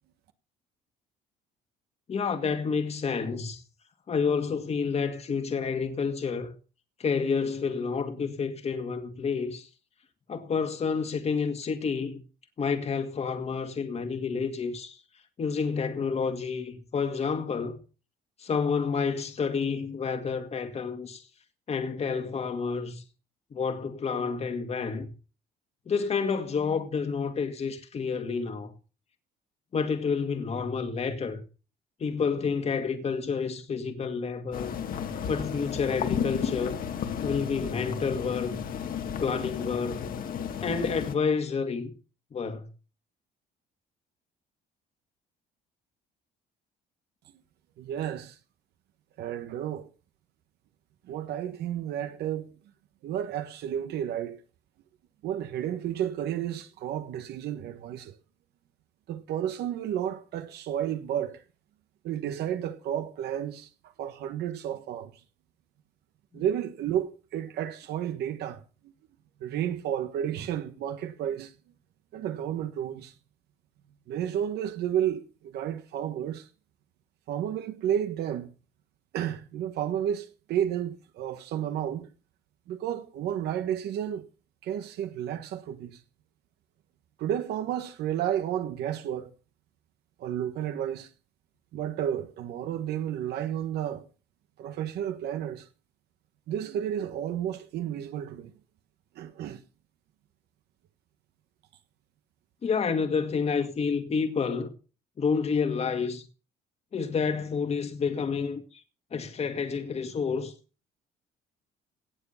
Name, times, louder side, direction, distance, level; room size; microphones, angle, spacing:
voice 1, 2.1-3.6 4.1-6.5 7.0-9.7 10.3-12.2 12.6-15.0 15.4-17.8 18.4-21.3 21.7-23.0 23.5-25.1 25.9-28.7 29.7-31.4 32.0-34.8 35.3-36.8 37.2-38.6 39.2-40.1 40.6-41.9 42.3-42.7 102.6-104.7 105.2-106.3 106.9-108.8 109.1-110.5, left 5 dB, 40° left, 2.1 m, -29 dB
sound 1, 34.5-41.1, left 7 dB, 55° left, 2.2 m, -33 dB
voice 2, 47.8-48.4 49.2-49.9 51.0-52.5 53.0-54.4 55.2-58.2 59.1-61.4 62.0-65.2 66.3-68.6 69.4-71.5 72.1-73.2 74.1-76.5 77.3-78.5 79.1-82.1 82.7-84.3 84.6-86.0 87.2-89.3 90.2-91.1 91.7-94.1 94.6-95.7 96.5-98.5 99.1-99.6, right 10 dB, 75° right, 1.4 m, -32 dB
17.5 x 7.2 x 5.7 m
cardioid pair, 110°, 17 cm